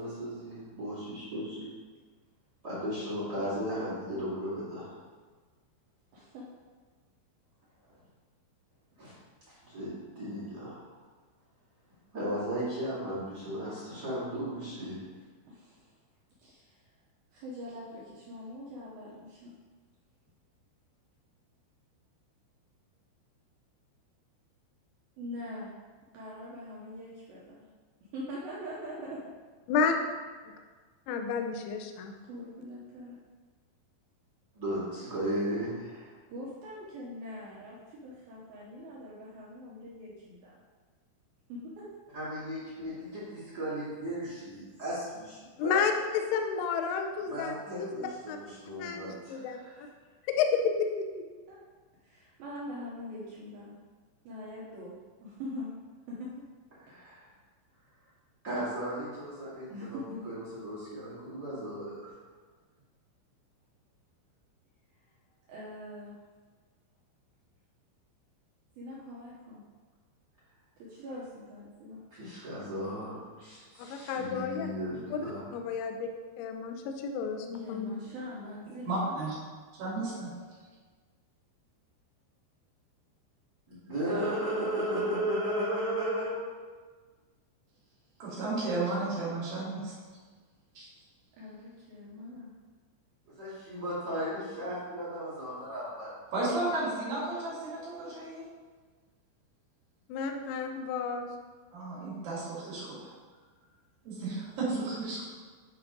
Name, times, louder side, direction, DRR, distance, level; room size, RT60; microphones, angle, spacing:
voice 1, 0.0-1.7 2.6-4.9 9.0-9.1 9.6-10.8 12.1-15.0 34.5-36.1 42.1-45.8 47.2-49.9 56.8-57.3 58.4-62.2 72.1-75.5 83.7-86.4 93.4-96.1, equal, 30° right, -11 dB, 2.0 m, -35 dB
voice 2, 6.1-6.4 15.5-15.9 16.4-16.8 17.3-19.5 25.2-25.8 26.1-27.7 28.1-29.2 32.3-33.1 36.3-40.6 41.5-41.6 43.0-43.1 51.5-51.6 52.0-53.8 54.2-55.7 56.1-56.3 57.0-57.3 59.7-60.2 65.5-66.1 68.8-69.6 70.8-72.0 77.6-79.2 91.4-92.5, left 1 dB, 75° right, -6 dB, 2.3 m, -43 dB
voice 3, 31.1-32.1 45.6-48.4 48.8-49.6 50.3-51.2 73.8-74.7 75.1-75.2 75.5-76.1 76.4-78.0 100.1-101.3, left 6 dB, 80° left, 4 dB, 2.3 m, -31 dB
voice 4, 78.9-79.3 79.8-80.3 88.2-89.9 90.8-90.9 96.3-98.4 101.7-103.1 104.0-105.2, right 2 dB, 55° right, -8 dB, 3.8 m, -33 dB
9.6 x 4.9 x 3.8 m, 1.4 s
omnidirectional pair, 5.5 m